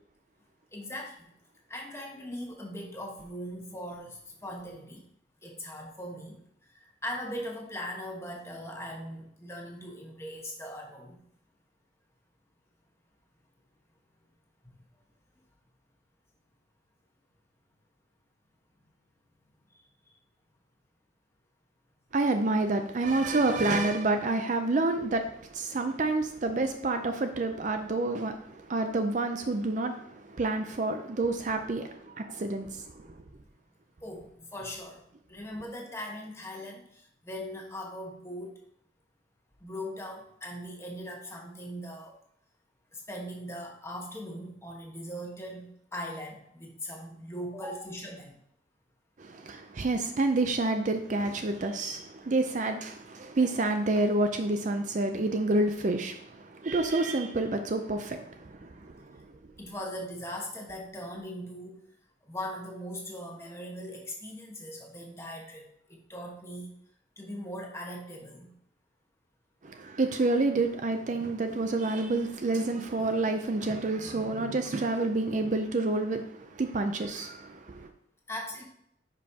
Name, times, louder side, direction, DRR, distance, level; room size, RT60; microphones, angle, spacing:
voice 1, 0.7-1.3 1.7-5.0 5.4-6.4 6.7-11.2 14.6-14.7 19.7-19.9 33.0-33.2 34.0-35.0 35.3-38.6 39.6-42.2 42.9-48.4 59.6-61.8 62.2-66.8 67.2-68.5 78.3-78.6, equal, 15° left, 0 dB, 1.3 m, -40 dB
voice 2, 22.1-33.1 49.2-59.2 69.6-77.9, right 2 dB, 40° right, 6 dB, 0.5 m, -29 dB
10.0 x 5.2 x 2.8 m, 0.72 s
head